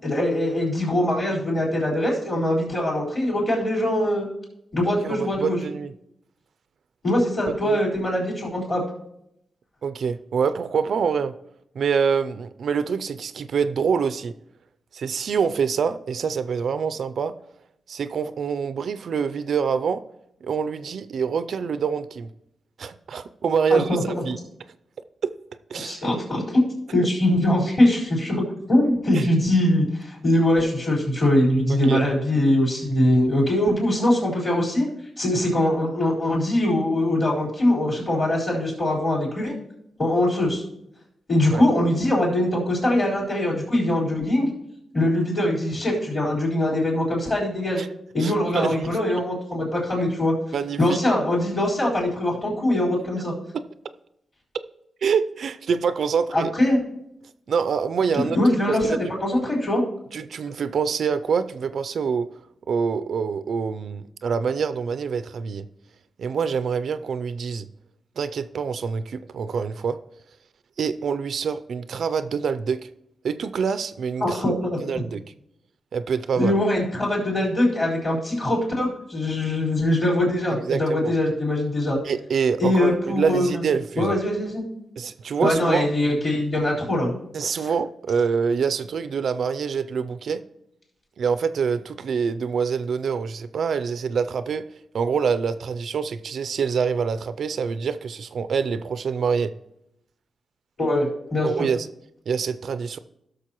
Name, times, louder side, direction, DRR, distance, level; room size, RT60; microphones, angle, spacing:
voice 1, 0.0-4.3 4.7-5.6 7.0-8.8 23.7-24.2 25.8-26.6 26.9-34.9 35.2-39.5 40.0-40.6 41.3-44.5 44.9-47.8 48.1-50.3 50.8-53.3 56.3-56.8 58.1-59.8 74.2-74.8 76.3-82.0 82.6-83.6 84.0-84.6 85.4-87.1 87.6-87.7 100.8-101.6, left 1 dB, 35° left, -5 dB, 4.2 m, -22 dB
voice 2, 4.9-5.9 7.6-7.8 9.8-11.3 11.8-14.3 14.9-17.3 17.9-20.0 20.4-22.3 22.8-23.9 24.3-24.4 25.2-25.3 25.7-26.0 29.1-29.3 31.9-32.0 41.5-41.7 47.8-47.9 48.2-48.9 50.5-51.0 55.0-56.5 57.5-58.4 58.7-59.0 60.1-62.3 62.7-65.6 66.2-67.7 68.2-70.0 70.8-72.9 73.2-74.6 74.8-75.2 75.9-76.5 80.5-81.1 82.0-84.2 85.0-85.9 87.3-90.4 91.2-94.6 94.9-99.5 101.4-101.9 102.3-103.0, right 6 dB, 60° right, 13 dB, 0.4 m, -25 dB
16.5 x 6.5 x 3.0 m, 0.80 s
wide cardioid pair, 135°, 0 cm